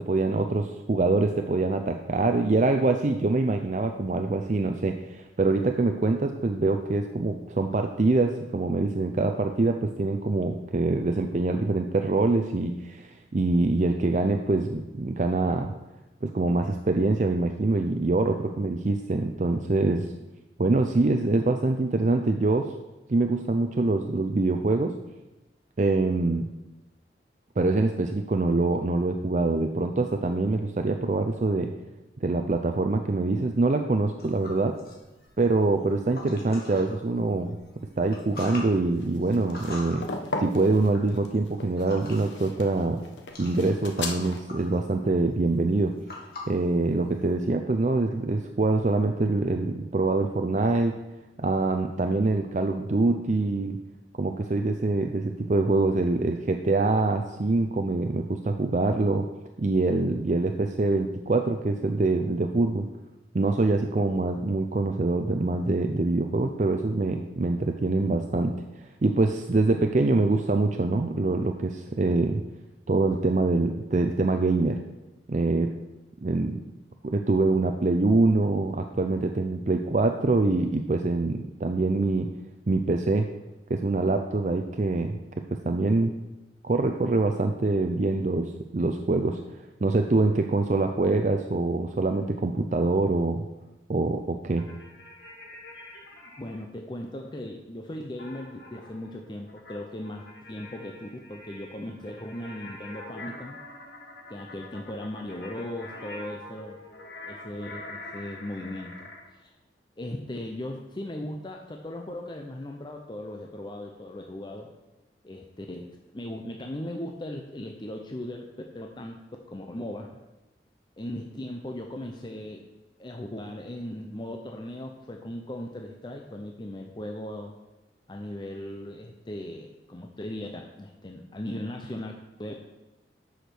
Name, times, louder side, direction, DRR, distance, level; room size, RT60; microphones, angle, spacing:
voice 1, 0.0-15.7 16.2-20.1 20.6-22.7 23.1-24.9 25.8-26.5 27.6-31.7 32.2-34.8 35.4-37.6 38.0-40.0 40.4-43.0 43.4-45.9 46.5-51.0 51.4-53.8 54.2-59.3 59.6-62.9 63.3-68.5 69.0-72.4 72.9-74.8 75.3-75.7 76.2-76.6 77.0-82.3 82.7-83.3 83.7-86.2 86.6-89.4 89.8-93.5 93.9-94.7, right 2 dB, 40° right, 5 dB, 0.5 m, -24 dB
sound 1, 34.2-37.0 37.4-42.5 42.8-47.3, left 2 dB, 55° left, 1.9 m, -44 dB
sound 2, 39.0-44.4, left 3 dB, 90° left, 1.1 m, -37 dB
sound 3, 94.5-96.6 98.2-109.3, left 2 dB, 70° left, 1.9 m, -45 dB
voice 2, 96.4-103.6 104.3-106.8 107.2-109.5 110.0-114.7 115.2-115.9 116.1-118.5 118.7-120.1 121.0-122.7 123.0-127.5 128.1-132.6, left 1 dB, 25° left, 2 dB, 0.6 m, -38 dB
8.2 x 6.5 x 6.0 m, 1.0 s
head